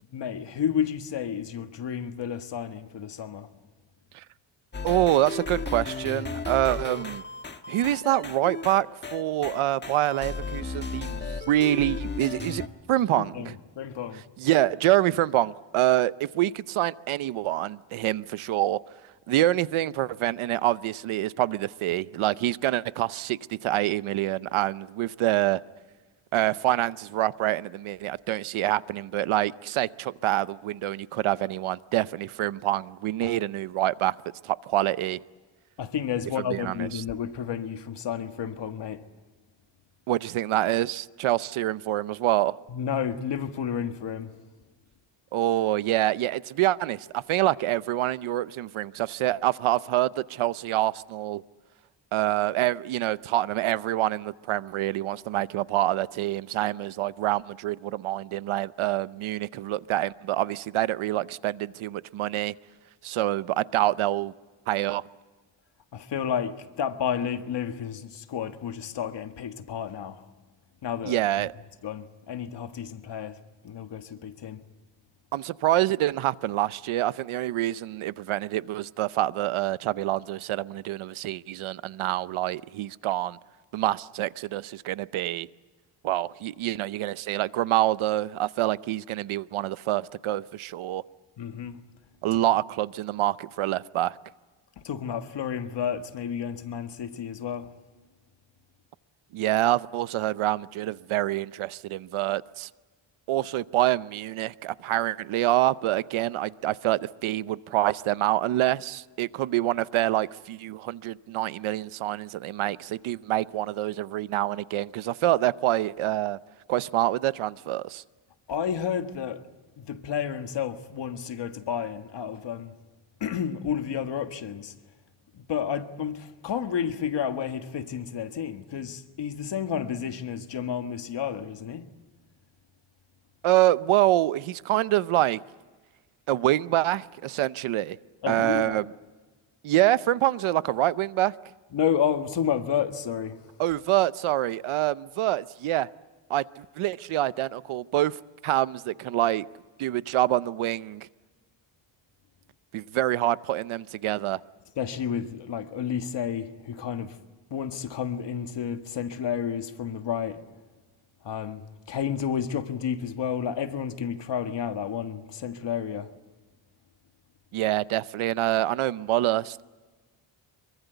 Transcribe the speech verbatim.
Mate, who would you say is your dream Villa signing for the summer? Oh, that's a good question. Um, who is that right back for uh, Bayer Leverkusen? The really is it, is it Frimpong? Frimpong. Yeah, Jeremy Frimpong. Uh, if we could sign anyone, him for sure. The only thing preventing it, obviously, is probably the fee. Like, he's going to cost sixty to eighty million, and with the uh, finances we're operating at the minute, I don't see it happening. But, like, say, chuck that out of the window and you could have anyone. Definitely Frimpong. We need a new right back that's top quality. I think there's one other reason that would prevent you from signing Frimpong, mate. What do you think that is? Chelsea are in for him as well? No, Liverpool are in for him. Oh, yeah, yeah. To be honest, I feel like everyone in Europe's in for him because I've said, I've, I've heard that Chelsea, Arsenal, uh, every, you know, Tottenham, everyone in the Prem really wants to make him a part of their team. Same as like Real Madrid wouldn't mind him. Like uh, Munich have looked at him, but obviously they don't really like spending too much money. So, but I doubt they'll pay up. I feel like that Bayer Leverkusen squad will just start getting picked apart now. Now that yeah. it's gone, any half decent players, they'll go to a big team. I'm surprised it didn't happen last year. I think the only reason it prevented it was the fact that uh, Xabi Alonso said, I'm going to do another season, and now, like, he's gone. The mass exodus is going to be, well, you, you know, you're going to see, like, Grimaldo, I feel like he's going to be one of the first to go for sure. Mm-hmm. A lot of clubs in the market for a left-back. Talking about Florian Wirtz maybe going to Man City as well. Yeah, I've also heard Real Madrid are very interested in Wirtz. Also, Bayern Munich apparently are, but again, I, I feel like the fee would price them out unless it could be one of their like few hundred ninety million signings that they make. So they do make one of those every now and again because I feel like they're quite uh, quite smart with their transfers. I heard that the player himself wants to go to Bayern out of um, all of the other options, but I, I can't really figure out where he'd fit into their team because he's the same kind of position as Jamal Musiala, isn't he? Uh, well, he's kind of like a wing back, essentially. Mm-hmm. Um, yeah, Frimpong's like a right wing back. No, oh, I was talking about Wirtz, sorry. Oh, Wirtz, sorry. Um, Wirtz, yeah, I literally identical. Both cams that can like do a job on the wing. Be very hard putting them together. Especially with like Olise, who kind of wants to come into central areas from the right. Um, Kane's always dropping deep as well. Like everyone's going to be crowding out that one central area. Yeah, definitely. And uh, I know Muller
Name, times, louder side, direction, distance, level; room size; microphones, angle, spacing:
voice 1, 0.0-3.5 13.1-14.2 33.2-33.3 35.8-39.1 42.7-44.4 65.9-70.2 70.8-71.2 71.8-74.6 91.4-91.8 94.8-97.7 118.5-119.5 119.8-122.8 123.2-124.7 125.3-131.9 138.2-138.8 141.7-143.4 154.8-157.2 157.5-160.4 161.2-166.1, left 8 dB, 55° left, 1.6 m, -31 dB
sound 1, 4.7-12.7, left 4 dB, 20° left, 1.4 m, -35 dB
voice 2, 4.8-7.2 7.7-13.5 14.4-25.6 26.3-34.2 34.4-35.2 36.5-37.0 40.1-42.6 45.3-51.4 52.1-62.5 63.0-64.3 64.7-65.1 71.0-71.5 75.3-83.4 83.7-85.5 86.0-91.0 92.2-94.2 99.3-102.7 103.3-116.4 116.7-118.0 133.4-135.4 136.3-138.0 138.3-138.9 139.6-141.3 143.6-145.9 146.3-149.5 149.8-151.1 152.7-154.4 167.5-169.6, right 14 dB, 75° right, 0.8 m, -26 dB
25.5 x 23.5 x 8.0 m
cardioid pair, 120°, 49 cm